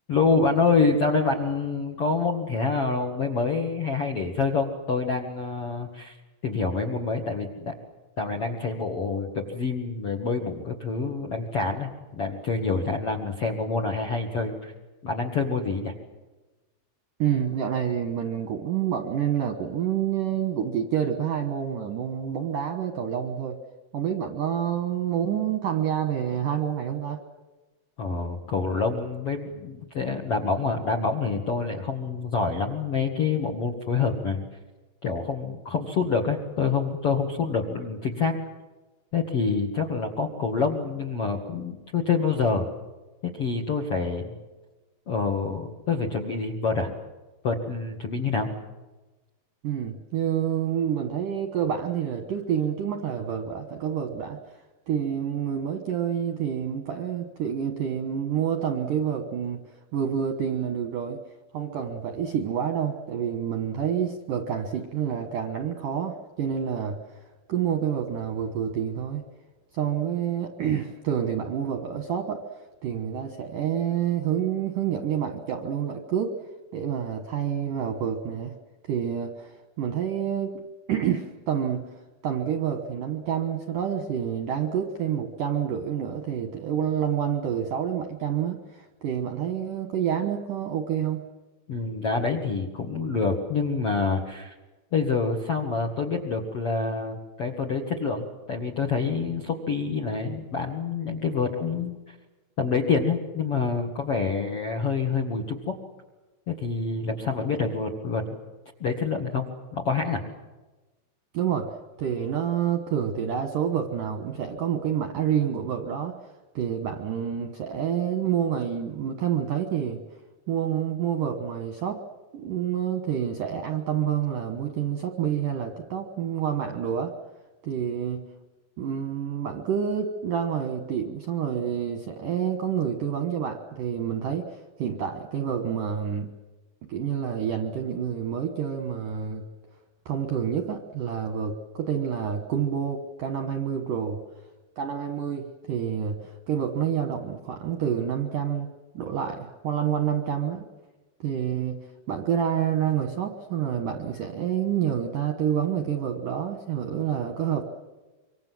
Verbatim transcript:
Lô bạn ơi, dạo này bạn có môn thể thao nào mới mới hay hay để chơi không? Tôi đang ờ, tìm hiểu mấy môn mới tại vì đã, dạo này đang chạy bộ, tập gym, rồi bơi bổng các thứ đang chán này, đang chơi nhiều chán đang xem có môn nào hay hay chơi. Bạn đang chơi môn gì nhỉ? Ừ, dạo này thì mình cũng bận nên là cũng cũng chỉ chơi được có hai môn là môn bóng đá với cầu lông thôi. Không biết bạn có muốn tham gia về hai môn này không ta? Ờ, cầu lông với đá bóng à? Đá bóng thì tôi lại không giỏi lắm mấy cái bộ môn phối hợp này, kiểu không không sút được ấy, tôi không tôi không sút được chính xác. Thế thì chắc là có cầu lông nhưng mà cũng chưa chơi bao giờ. Thế thì tôi phải ờ, tôi phải chuẩn bị gì? Vợt à? Vợt ừ, chuẩn bị như nào? Ừ, như mình thấy cơ bản thì là trước tiên trước mắt là vợt đã, phải có vợt đã. Thì người mới chơi thì phải thì, thì mua tầm cái vợt vừa vừa tiền là được rồi, không cần phải xịn quá đâu. Tại vì mình thấy vợt càng xịn là càng đánh khó, cho nên là cứ mua cái vợt nào vừa vừa tiền thôi. Xong với thường thì bạn mua vợt ở shop á, thì người ta sẽ hướng hướng dẫn cho bạn chọn luôn loại cước để mà thay vào vợt này. Thì mình thấy tầm tầm cái vợt thì năm trăm, sau đó thì đan cước thêm một trăm rưỡi nữa thì để loanh quanh từ sáu đến bảy trăm á. Thì bạn thấy cái giá nó có ok không? Ừ, giá đấy thì cũng được nhưng mà bây giờ sao mà tôi biết được là cái vợt đấy chất lượng? Tại vì tôi thấy Shopee này bán những cái vợt cũng tầm đấy tiền đấy nhưng mà có vẻ hơi hơi mùi Trung Quốc. Thế thì làm sao mà biết được vợt vợt đấy chất lượng hay không? Nó có hãng à? Đúng rồi, thì nó thường thì đa số vợt nào cũng sẽ có một cái mã riêng của vợt đó. Thì bạn sẽ mua ngoài, theo mình thấy thì mua mua vợt ngoài shop nó thì sẽ an tâm hơn là mua trên Shopee hay là TikTok qua mạng đồ á. Thì ừm, bạn cứ ra ngoài tiệm xong rồi thì sẽ có người tư vấn cho bạn. Thì mình thấy hiện tại cái vợt mà kiểu như là dành cho những người mới chơi mà thông thường nhất á, là vợt có tên là Combo K năm hai mươi Pro. K năm hai mươi thì cái vợt nó dao động khoảng từ năm trăm đổ lại hoặc lăn quanh năm trăm á. Thì bạn cứ ra ra ngoài shop xong rồi bạn sẽ nhờ người ta tư vấn về cái vợt đó xem thử là có hợp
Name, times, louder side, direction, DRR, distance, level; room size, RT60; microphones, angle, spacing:
voice 1, 0.1-6.2 6.4-7.7 8.2-14.7 15.0-15.9 28.0-34.4 35.0-38.3 39.1-42.7 43.2-44.3 45.1-46.9 47.4-48.5 91.7-94.5 94.9-102.2 102.6-105.7 106.5-108.2 108.8-110.2, left 4 dB, 55° left, 4 dB, 1.6 m, -27 dB
voice 2, 17.2-23.6 23.9-27.2 49.6-54.4 54.9-61.2 61.5-69.2 69.7-76.3 76.7-78.5 78.9-80.6 80.9-82.0 82.2-91.2 111.3-116.1 116.5-120.0 120.5-122.0 122.3-127.1 127.6-128.2 128.8-136.3 136.9-139.5 140.1-144.2 144.8-148.7 148.9-150.7 151.2-151.8 152.1-157.6, right 8 dB, 70° right, 6 dB, 2.1 m, -28 dB
25.5 x 25.5 x 7.7 m, 1.2 s
omnidirectional pair, 5.7 m